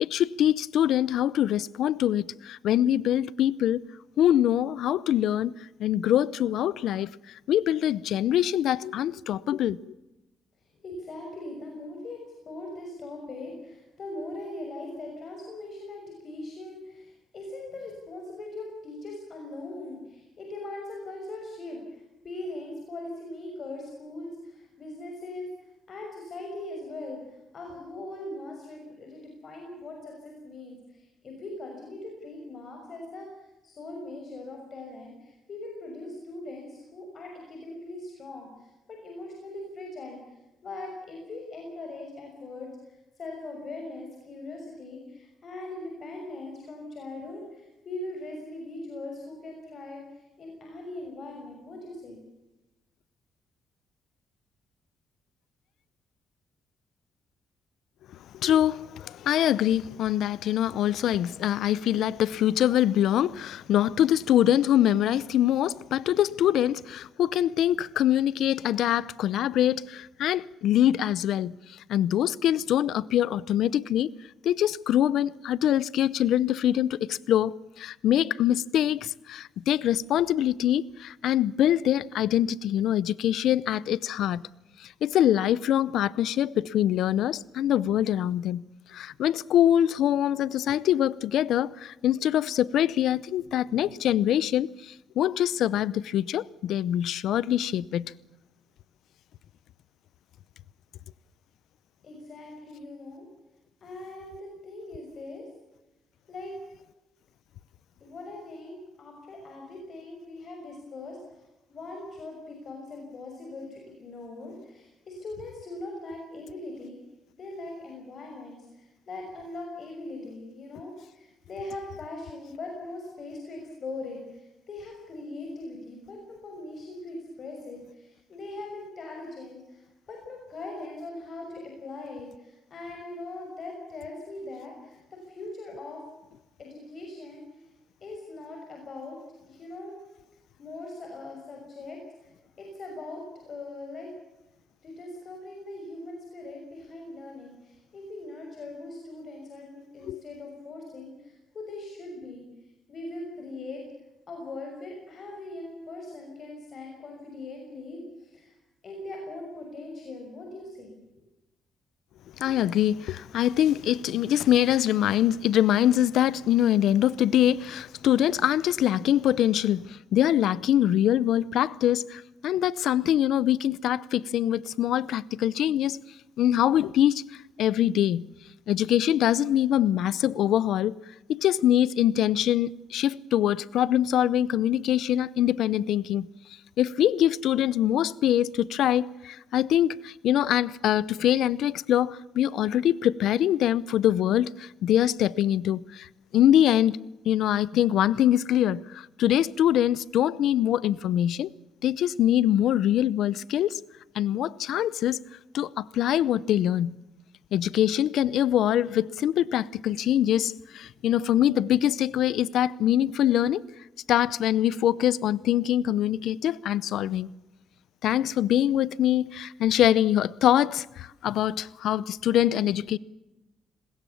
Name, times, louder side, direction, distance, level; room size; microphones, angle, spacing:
voice 1, 0.0-3.8 4.2-5.5 5.8-7.1 7.5-9.8 58.4-71.5 71.9-74.1 74.4-84.5 85.0-88.6 88.9-94.7 95.2-98.1 150.1-150.2 162.4-176.0 176.4-177.2 177.6-178.2 178.7-180.9 181.3-186.3 186.8-196.1 196.3-197.0 197.2-201.5 201.8-203.8 204.1-205.2 205.5-206.9 207.5-213.6 214.1-217.3 218.0-223.0, left 11 dB, 80° left, 0.7 m, -24 dB
voice 2, 10.8-25.5 25.9-33.3 33.6-40.3 40.6-52.2 102.0-103.3 103.8-105.5 106.3-106.5 108.0-117.0 117.4-136.0 136.6-137.7 138.0-139.2 139.5-140.0 140.6-144.1 144.8-152.4 152.9-153.8 154.3-158.6 158.8-160.9, left 2 dB, 50° left, 6.2 m, -40 dB
23.0 x 20.5 x 7.1 m
cardioid pair, 90°, 0 cm